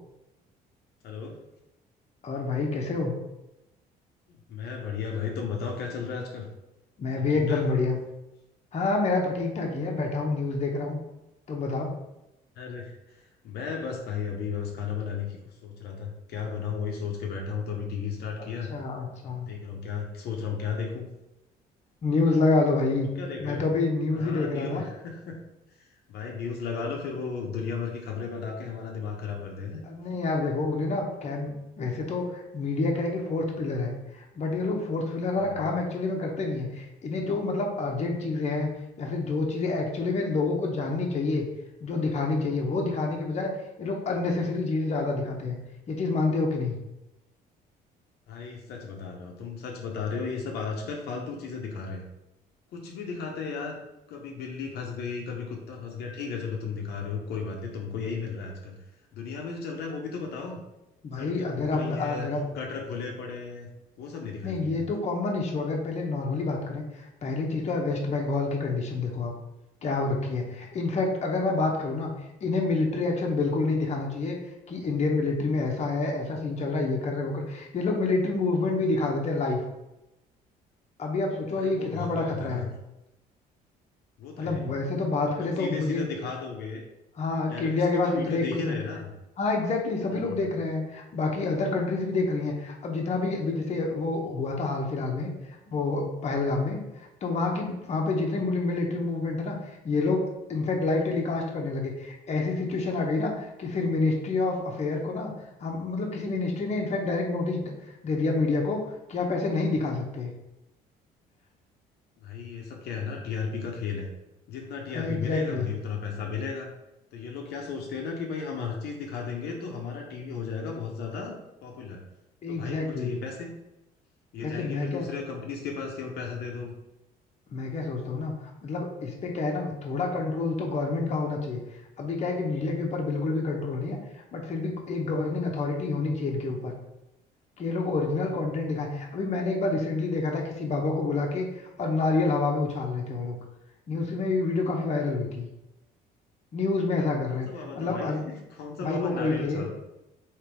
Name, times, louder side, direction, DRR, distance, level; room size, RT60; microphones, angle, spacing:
voice 1, 1.0-1.4 4.3-6.5 7.1-7.6 12.6-18.7 19.2-21.1 23.2-23.6 24.1-25.4 25.7-29.8 35.4-35.6 48.3-52.0 52.7-53.8 54.1-58.8 59.1-60.6 61.2-63.7 64.0-64.7 81.5-82.7 84.2-84.7 85.4-86.8 87.5-89.1 90.1-90.4 112.2-114.1 114.5-116.7 117.1-122.0 122.5-123.5 124.3-126.7 147.3-149.7, left 5 dB, 70° left, 1 dB, 0.9 m, -35 dB
voice 2, 2.2-3.1 7.0-8.0 8.7-11.0 11.5-11.9 18.7-19.5 22.0-23.1 23.4-24.8 29.9-41.5 41.8-43.5 43.8-45.6 45.9-46.8 61.0-62.4 64.4-69.3 69.8-72.1 72.4-74.4 74.7-79.6 81.0-82.7 84.4-86.1 87.2-88.7 89.4-95.3 95.7-105.3 105.6-107.7 108.0-108.8 109.1-110.3 114.9-115.7 122.4-123.2 124.4-125.1 127.5-128.3 128.6-131.6 132.0-134.0 134.3-136.7 137.6-143.4 143.9-145.5 146.5-147.5 147.7-148.2 148.8-149.7, left 3 dB, 40° left, 0 dB, 1.0 m, -28 dB
3.3 x 3.3 x 4.6 m, 0.93 s
cardioid pair, 110°, 17 cm